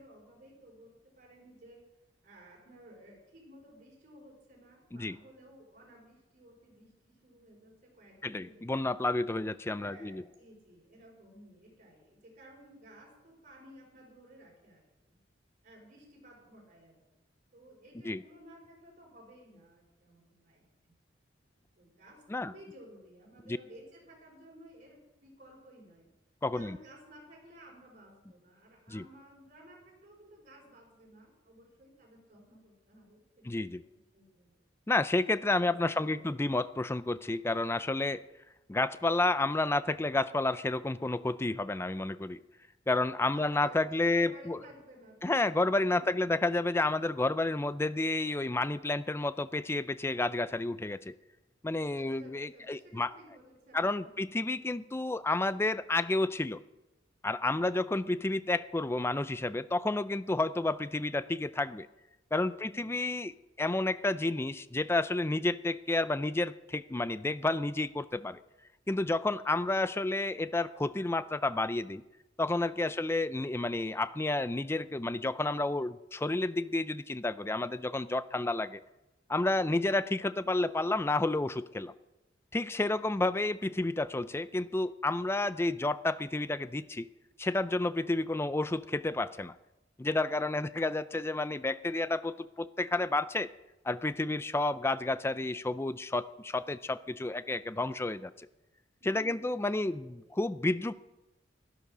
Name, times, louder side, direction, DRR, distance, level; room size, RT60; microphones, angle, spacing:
voice 1, 0.0-1.8 2.2-9.2 9.8-15.2 15.6-17.2 17.5-20.9 21.8-26.1 26.5-34.6 35.4-36.3 43.3-45.6 51.9-54.2 62.6-63.2 82.6-82.9 99.0-100.4, right 1 dB, 45° right, -3 dB, 4.7 m, -56 dB
voice 2, 8.2-10.2 18.0-18.2 22.3-22.5 23.5-23.6 26.4-26.8 28.9-29.0 33.4-33.8 34.9-38.2 38.7-42.4 42.9-44.6 45.2-51.1 51.6-53.1 53.7-56.6 57.2-61.9 62.3-68.4 68.9-72.0 72.4-78.8 79.3-81.9 82.5-87.1 87.4-89.6 90.0-93.5 93.8-98.5 99.0-100.9, left 2 dB, 15° left, 15 dB, 0.4 m, -30 dB
12.5 x 12.0 x 5.0 m, 0.98 s
head